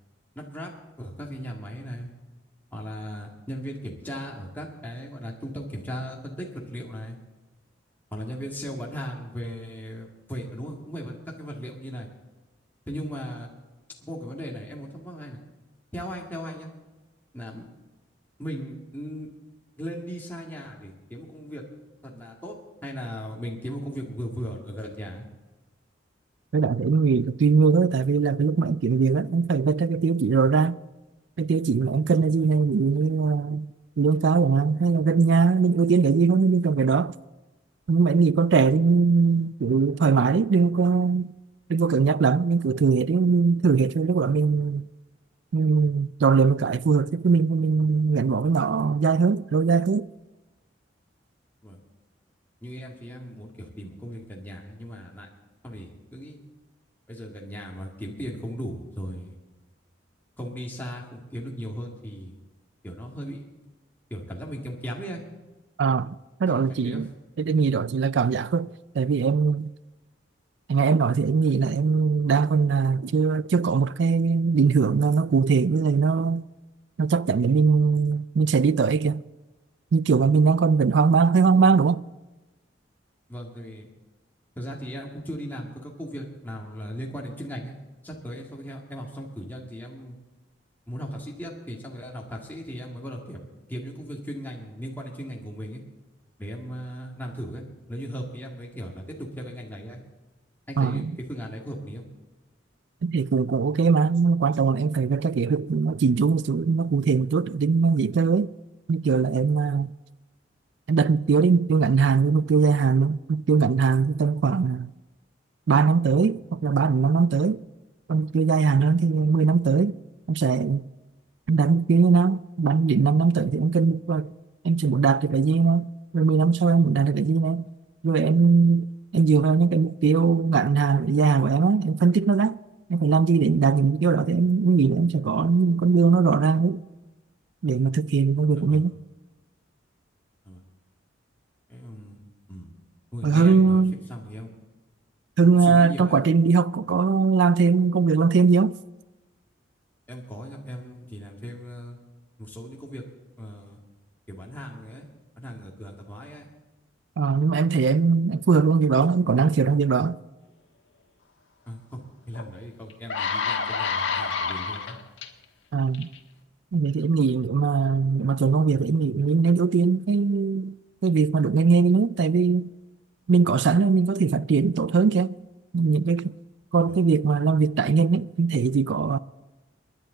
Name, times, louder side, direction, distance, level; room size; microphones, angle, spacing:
voice 1, 0.4-0.7 1.0-2.1 2.7-7.2 8.1-12.1 12.9-13.5 14.0-15.4 15.9-16.7 17.3-17.7 18.4-19.3 19.8-21.6 22.0-25.3 51.6-51.8 52.6-55.3 55.6-56.4 57.1-59.3 60.4-62.4 62.8-63.4 64.1-65.2 66.5-67.1 83.3-83.9 84.6-87.8 88.0-90.2 90.9-93.4 93.7-95.8 96.4-100.0 100.7-102.0 138.6-138.8 140.4-140.6 141.7-142.2 142.5-142.7 143.1-143.8 144.1-144.5 145.4-146.1 150.1-152.0 152.4-153.0 153.4-153.8 154.3-155.1 155.4-156.5 161.7-165.0 176.9-177.0, equal, 10° left, 2.0 m, -37 dB
voice 2, 26.5-30.8 31.4-33.7 34.0-37.1 37.9-41.3 41.7-44.8 45.5-50.1 65.8-66.1 66.4-67.1 67.4-69.7 70.7-76.4 77.0-79.2 79.9-82.0 100.8-101.1 103.0-108.5 108.9-109.9 110.9-114.9 115.7-117.6 118.1-120.0 120.3-120.8 121.5-124.3 124.6-127.7 128.0-128.9 129.1-132.6 132.9-136.8 137.6-138.9 143.2-144.0 145.4-148.8 157.2-160.2 165.7-166.1 166.7-170.8 171.0-172.7 173.3-175.3 175.7-176.4 176.7-179.2, right 5 dB, 65° right, 0.4 m, -21 dB
sound 1, 162.3-162.4 162.9-165.3 165.9-166.2, left 5 dB, 90° left, 1.4 m, -28 dB
28.0 x 10.5 x 3.9 m
head